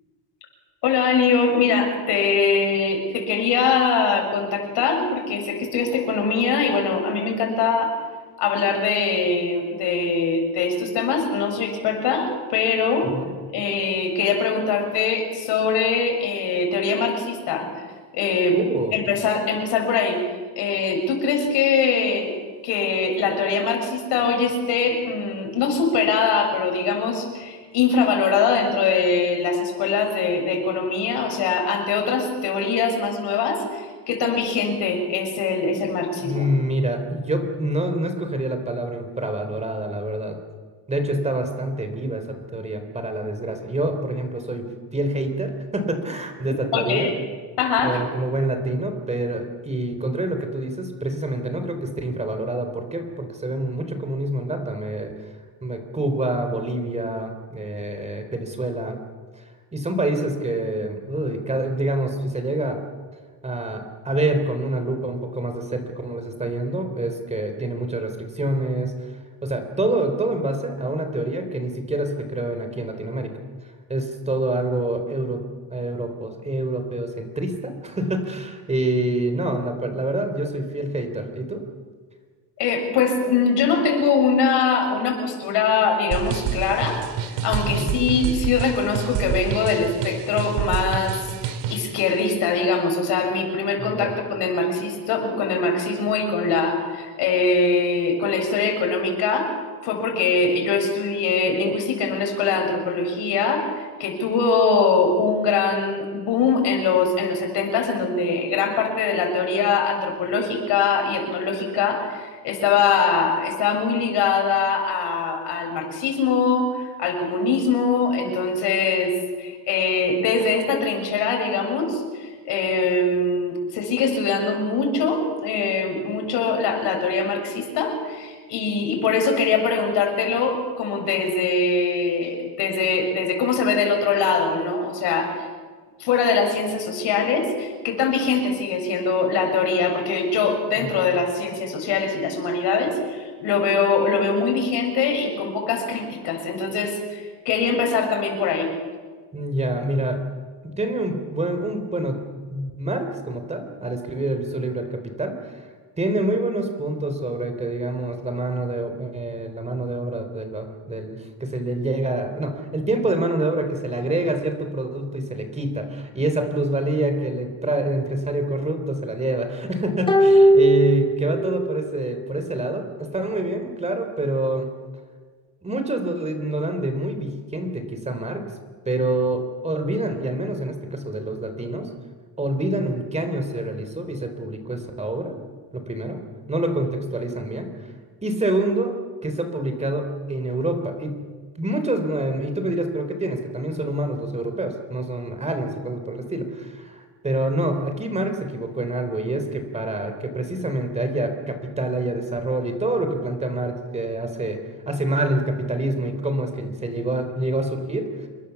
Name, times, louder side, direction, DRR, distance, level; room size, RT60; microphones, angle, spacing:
voice 1, 0.8-7.9 8.4-13.1 13.5-17.7 18.1-18.6 18.9-20.2 20.6-22.3 22.6-36.5 46.7-47.1 47.6-48.0 82.6-99.5 99.8-135.5 136.0-148.8, left 5 dB, 70° left, 3 dB, 6.9 m, -22 dB
voice 2, 18.5-18.9 36.2-40.4 40.9-44.7 44.9-47.1 47.8-55.1 55.6-59.0 59.4-59.5 59.7-62.8 63.4-68.9 69.4-73.3 73.9-75.4 75.7-81.6 87.6-87.9 93.8-94.1 140.8-140.9 149.3-150.2 150.6-152.2 152.5-155.7 156.0-174.7 175.6-178.4 178.9-181.9 182.4-185.3 185.7-186.2 186.5-187.7 188.2-188.9 189.2-191.2 191.6-204.6 204.9-208.3, right 1 dB, 15° right, 7 dB, 4.0 m, -26 dB
sound 1, 86.1-91.9, right 9 dB, 80° right, 2.6 m, -27 dB
sound 2, 170.1-171.7 172.0-172.1, right 1 dB, 10° left, 4.8 m, -17 dB
28.0 x 22.5 x 7.3 m, 1.5 s
cardioid pair, 145°, 42 cm